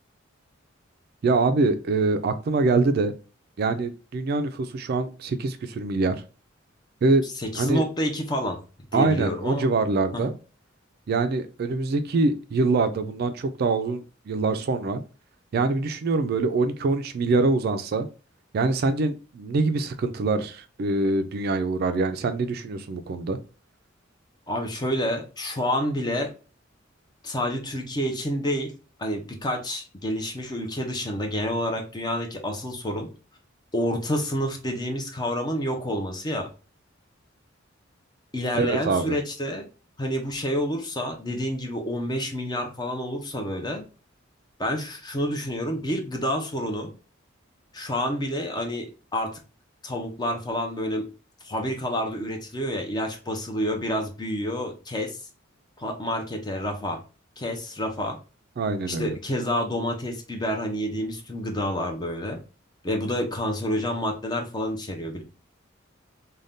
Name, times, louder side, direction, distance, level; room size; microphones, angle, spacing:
voice 1, 1.2-3.1 3.6-6.1 7.0-7.2 7.5-7.8 8.9-10.3 11.1-15.0 15.5-18.1 18.5-23.4 38.6-39.2 58.6-59.2, right 3 dB, 50° right, 0.3 m, -24 dB
voice 2, 7.4-8.6 8.9-9.7 10.1-10.3 24.5-26.3 27.2-28.7 29.0-33.1 33.7-36.5 38.3-39.7 40.0-43.8 44.6-46.9 47.7-49.4 49.8-51.1 51.4-55.2 55.8-57.0 57.4-58.2 58.8-62.4 62.8-65.2, equal, 20° left, 0.5 m, -28 dB
2.6 x 2.2 x 3.4 m
head